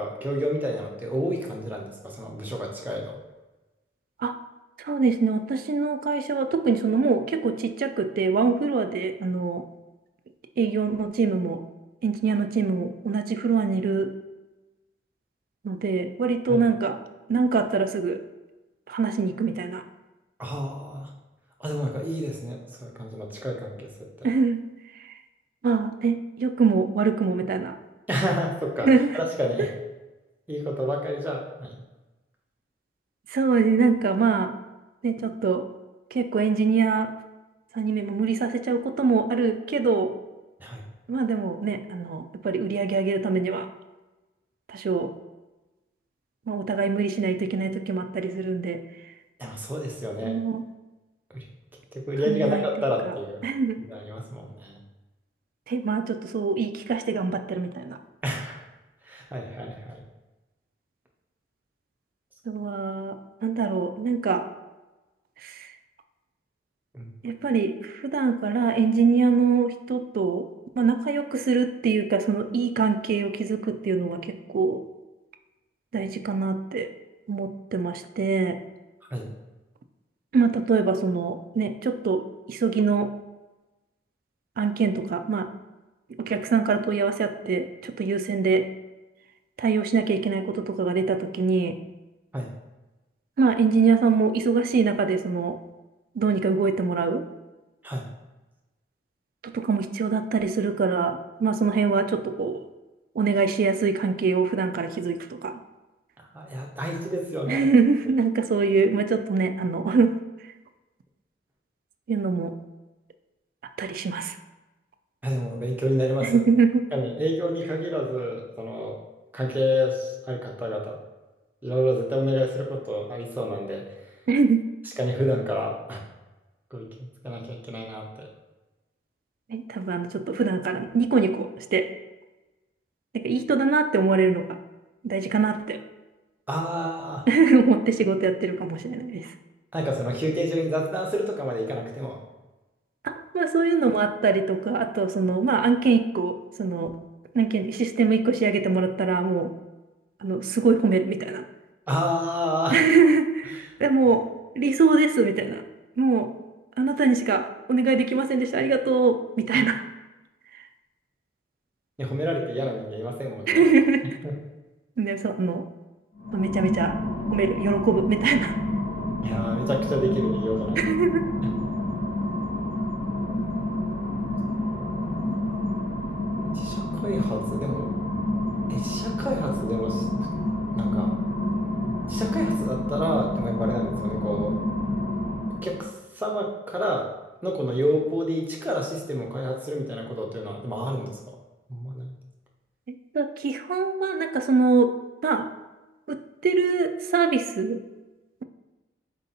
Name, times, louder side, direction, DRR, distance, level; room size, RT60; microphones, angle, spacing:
voice 1, 0.0-3.2 16.5-16.6 20.4-21.1 21.6-23.9 24.2-24.3 28.1-28.9 29.1-29.7 30.5-31.8 40.6-40.9 49.4-50.4 51.3-51.4 51.9-53.4 53.9-54.8 58.2-58.6 59.0-60.0 66.9-67.1 79.1-79.3 92.3-92.5 97.8-98.1 106.3-107.7 115.2-116.4 116.9-119.0 119.3-121.0 121.6-123.8 125.0-126.0 126.7-128.3 136.5-137.2 139.7-142.2 151.9-152.8 159.5-159.6 162.0-163.6 164.2-164.3 169.2-170.8 171.6-171.7 174.8-175.1 176.5-177.9 178.7-180.0 180.8-181.1 182.1-184.6 185.6-187.1 187.4-191.4 191.7-192.1, equal, 10° right, -1 dB, 0.6 m, -29 dB
voice 2, 4.8-9.7 10.6-11.6 12.0-14.1 15.6-17.0 17.3-18.2 18.9-19.8 24.2-24.6 25.6-27.8 28.8-29.2 29.6-29.7 33.3-34.5 35.0-35.6 36.1-37.1 37.7-40.1 41.1-43.7 44.7-45.1 46.5-48.8 50.2-50.6 52.3-52.6 53.1-53.2 53.4-53.8 55.7-58.0 62.5-64.5 65.4-65.7 67.2-70.5 70.8-74.8 75.9-76.9 77.3-78.6 80.3-83.1 84.6-85.5 86.2-88.7 89.6-91.8 93.4-95.6 96.2-97.3 99.4-102.6 103.2-105.6 107.5-110.2 112.1-112.5 113.8-114.4 116.2-116.9 124.3-124.7 129.5-131.9 133.1-134.6 135.0-135.8 137.3-139.3 143.0-146.9 147.3-149.5 150.2-151.4 152.7-154.3 154.6-155.6 156.0-156.3 156.8-159.8 163.5-164.0 165.0-165.6 166.3-167.0 167.3-168.5 170.8-171.3 193.1-195.5 196.1-197.8, right 4 dB, 50° right, 9 dB, 0.3 m, -23 dB
sound 1, 166.2-185.9, left 1 dB, 45° left, 0.6 m, -28 dB
4.4 x 2.7 x 4.0 m, 1.1 s
head